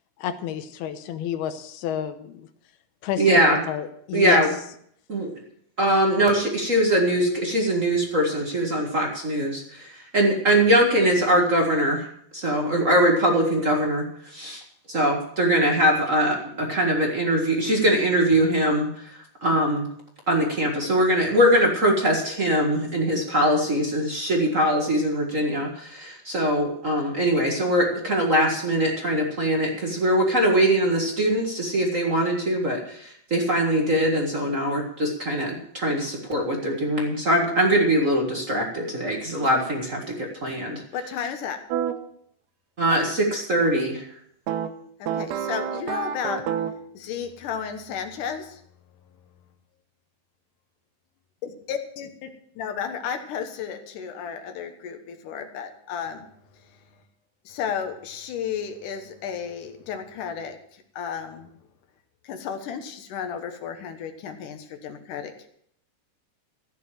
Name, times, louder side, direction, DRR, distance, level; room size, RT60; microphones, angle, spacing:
voice 1, 0.2-2.4 3.0-3.3 3.7-4.4, left 10 dB, 80° left, 9 dB, 2.8 m, -29 dB
voice 2, 3.2-3.6 4.1-4.5 5.1-5.3 5.8-12.0 12.3-14.6 14.9-19.1 19.4-19.9 20.3-40.1 40.4-40.8 42.8-44.0, right 1 dB, 45° right, 0 dB, 1.0 m, -22 dB
voice 3, 40.9-41.6 45.0-46.4 46.9-48.5 51.4-52.3 52.6-56.3 57.5-60.6 61.0-61.5 62.3-65.5, left 7 dB, 65° left, 7 dB, 2.5 m, -33 dB
sound 1, 41.7-41.9 44.5-46.9, right 8 dB, 85° right, 3.1 m, -28 dB
15.0 x 6.9 x 7.6 m, 0.67 s
omnidirectional pair, 4.6 m